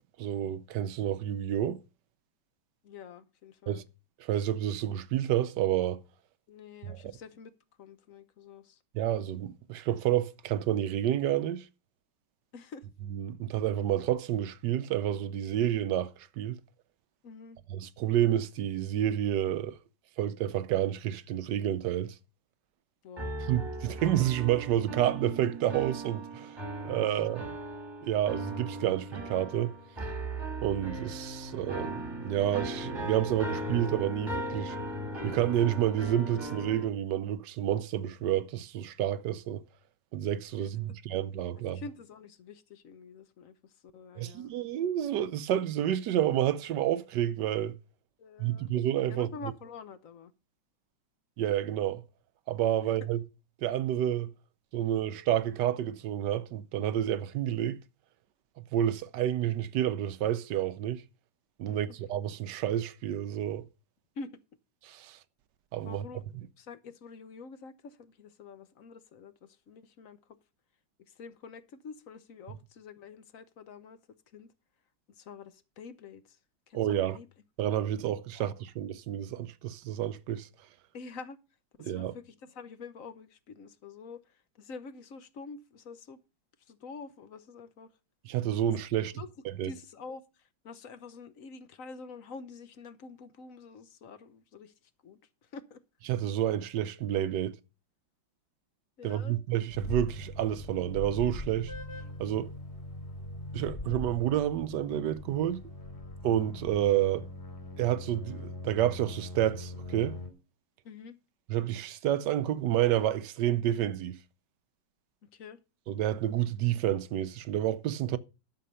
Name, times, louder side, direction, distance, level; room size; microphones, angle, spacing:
voice 1, 0.2-1.8 3.7-3.8 4.2-6.0 6.8-7.1 8.9-11.7 13.1-16.6 17.7-19.8 20.2-22.1 23.5-26.6 26.8-27.6 28.0-29.7 30.6-34.8 35.2-39.6 40.1-41.8 44.2-47.8 48.4-49.3 51.4-52.0 52.5-53.2 53.6-54.3 54.7-57.8 58.6-61.0 61.6-63.7 64.8-65.2 65.7-66.1 76.7-77.2 77.6-80.5 81.8-82.1 88.2-89.1 89.6-89.7 96.1-97.6 99.0-101.7 102.2-102.5 103.5-105.7 106.2-107.3 107.8-110.2 111.5-114.2 115.9-118.2, right 11 dB, 70° right, 1.2 m, -29 dB
voice 2, 2.8-3.8 6.5-7.5 7.8-8.8 12.5-12.9 17.2-17.6 23.0-23.3 40.6-40.7 41.7-44.5 48.2-48.7 49.1-50.3 52.8-52.9 61.7-62.0 64.2-64.3 65.8-66.2 66.6-70.2 71.0-74.0 74.3-74.5 75.2-76.4 76.7-76.8 77.1-77.3 78.3-78.5 80.9-81.4 81.8-86.2 86.7-87.9 88.9-89.3 89.6-94.7 95.0-95.8 99.0-99.4 110.8-111.2 115.2-115.6, left 4 dB, 55° left, 1.1 m, -47 dB
sound 1, 23.2-36.9, right 1 dB, 15° right, 1.5 m, -38 dB
sound 2, 99.7-110.3, left 1 dB, 25° left, 3.3 m, -41 dB
12.0 x 6.6 x 5.5 m
omnidirectional pair, 2.1 m